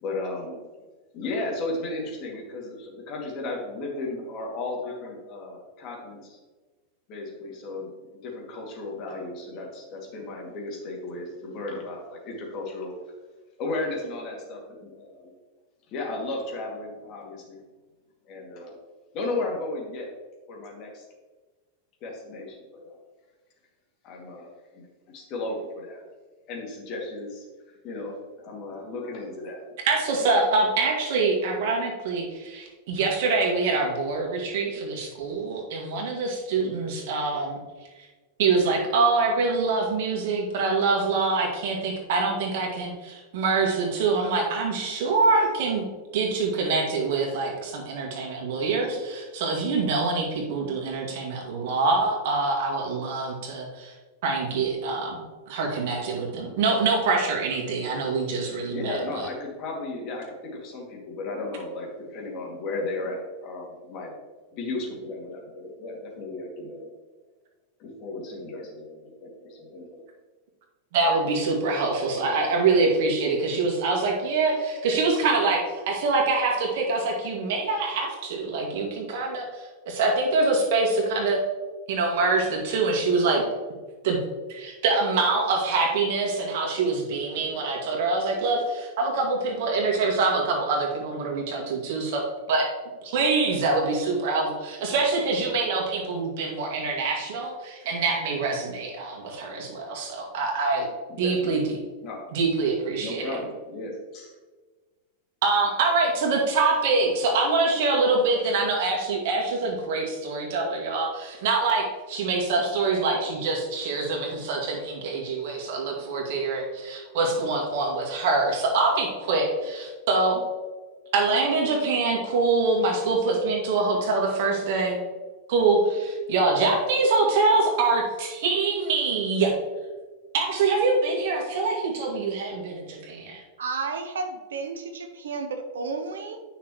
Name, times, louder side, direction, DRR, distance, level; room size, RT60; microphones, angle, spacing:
voice 1, 0.0-0.6 1.1-6.4 7.1-12.9 13.6-15.3 15.9-17.6 18.3-18.8 19.1-20.1 20.5-21.0 22.0-23.0 24.0-24.9 25.1-26.0 26.5-27.4 27.8-28.2 28.4-29.6 58.7-64.1 64.5-66.9 67.8-70.0 101.1-101.7 102.0-102.3 103.0-104.3, left 2 dB, 45° left, -1 dB, 2.5 m, -34 dB
voice 2, 29.9-37.6 38.4-45.8 46.1-53.9 54.2-59.3 70.9-81.4 81.9-83.4 84.0-84.2 84.5-92.7 93.0-100.9 101.2-101.8 102.3-103.3 105.4-120.4 121.1-125.0 125.5-129.5 130.3-133.4, right 3 dB, 60° right, -1 dB, 2.2 m, -25 dB
voice 3, 133.6-136.4, right 4 dB, 75° right, 6 dB, 0.7 m, -32 dB
9.8 x 5.9 x 3.2 m, 1.3 s
hypercardioid pair, 95°, 0 cm